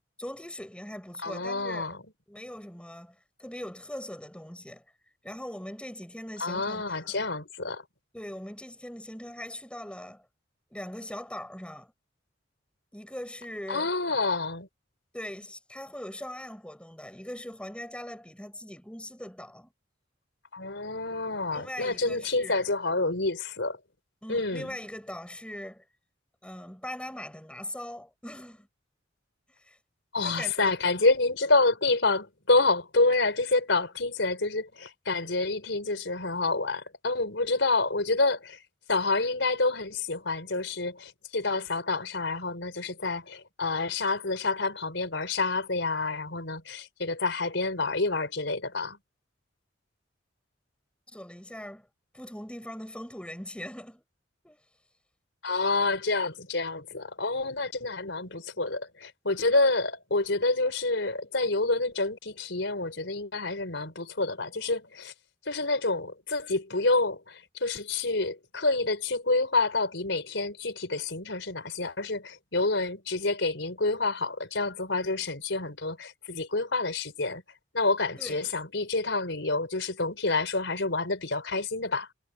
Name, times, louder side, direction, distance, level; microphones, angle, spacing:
voice 1, 0.2-1.9 2.3-4.8 5.2-7.2 8.1-10.3 10.7-11.9 12.9-13.9 15.1-19.7 21.5-22.6 24.2-25.8 26.4-28.7 29.6-29.8 30.2-30.7 51.1-51.9 52.1-54.0 54.4-54.6 78.2-78.4, left 1 dB, 5° left, 5.3 m, -41 dB
voice 2, 1.2-2.0 6.4-7.8 13.7-14.7 20.5-23.8 24.3-24.8 30.1-38.6 38.9-49.0 55.4-65.1 65.4-77.4 77.7-82.1, left 3 dB, 65° left, 5.0 m, -28 dB
head